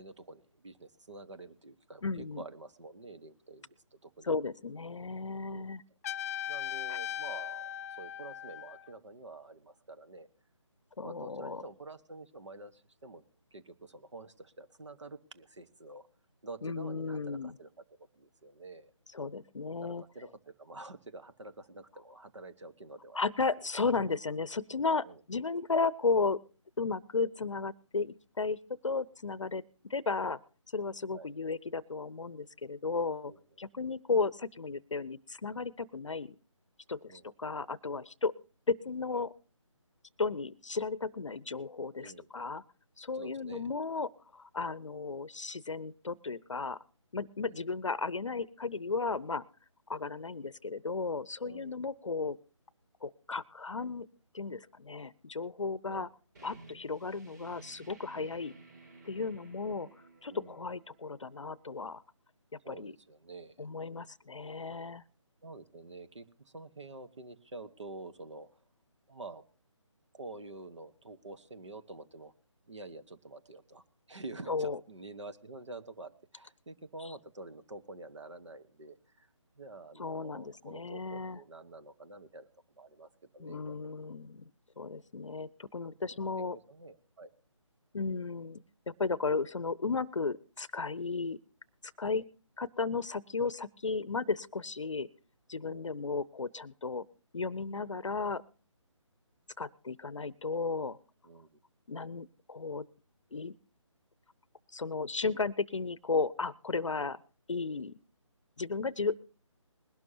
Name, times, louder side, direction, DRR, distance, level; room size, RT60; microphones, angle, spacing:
voice 1, 0.0-4.3 5.5-5.7 6.5-10.3 11.0-13.2 13.5-16.1 16.4-17.7 18.0-18.9 19.8-23.2 25.0-25.2 31.1-31.3 33.3-33.4 37.1-37.2 42.0-42.4 43.1-43.7 47.4-47.6 51.4-51.8 55.9-56.1 58.1-58.5 60.3-60.6 62.6-63.6 65.4-68.6 69.1-69.4 70.1-72.3 72.7-79.3 79.5-82.5 82.8-83.9 85.8-87.3 95.6-95.8 101.2-101.6, right 2 dB, 65° right, 10 dB, 1.4 m, -48 dB
voice 2, 2.0-2.4 4.2-5.8 6.9-7.0 11.0-11.6 16.6-17.6 19.1-20.0 23.1-26.4 26.8-30.4 30.7-33.3 33.6-36.4 36.9-38.3 38.7-39.3 40.2-42.6 43.0-46.8 47.1-49.4 49.9-52.4 53.0-54.1 54.3-56.1 56.4-58.5 59.0-62.0 62.7-62.9 63.6-65.0 74.5-74.8 80.0-81.4 83.4-84.4 84.8-86.6 87.9-91.4 92.0-92.3 92.6-95.1 95.5-97.0 97.3-98.4 99.6-101.0 101.9-102.9 103.3-103.5 104.7-107.2 107.5-108.0 108.6-109.2, left 4 dB, 70° left, 20 dB, 0.7 m, -34 dB
Trumpet, 6.0-8.9, left 10 dB, 30° left, 0.7 m, -38 dB
sound 1, 56.3-61.8, right 3 dB, 40° right, 4.9 m, -56 dB
21.0 x 12.0 x 2.8 m, 0.36 s
figure-of-eight pair, 155°, 16 cm